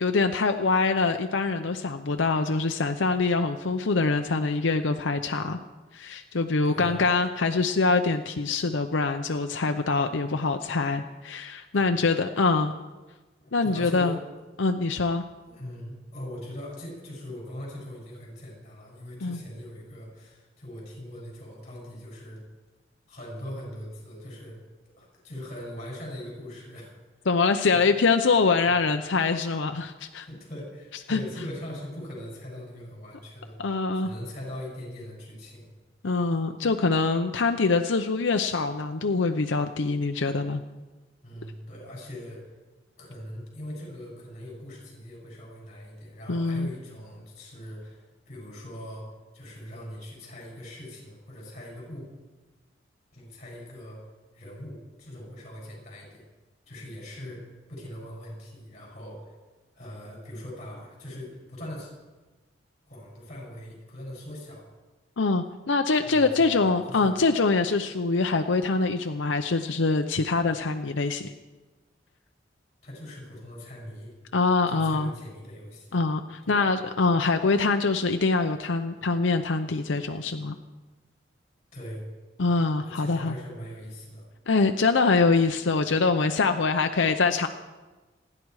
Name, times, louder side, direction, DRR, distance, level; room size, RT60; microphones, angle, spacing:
voice 1, 0.0-5.6 5.9-12.7 13.5-14.2 14.6-15.2 19.2-19.4 27.3-30.3 31.1-31.2 33.6-34.1 36.0-40.6 46.3-46.7 65.2-71.3 74.3-75.1 75.9-80.6 82.4-83.3 84.5-87.5, left 4 dB, 85° left, 6 dB, 0.7 m, -24 dB
voice 2, 6.6-7.0 11.7-11.8 13.4-14.2 15.5-22.4 23.1-24.5 25.0-27.3 27.7-27.9 30.3-33.6 33.9-35.7 41.2-42.4 43.0-49.0 49.3-52.1 53.1-54.0 54.3-56.2 56.7-57.4 57.7-59.3 59.7-61.9 62.9-64.7 66.0-67.1 72.8-74.1 74.7-75.9 76.4-76.6 81.7-82.0 82.8-84.2, left 1 dB, 40° left, -2 dB, 7.3 m, -41 dB
27.5 x 11.0 x 4.8 m, 1.2 s
head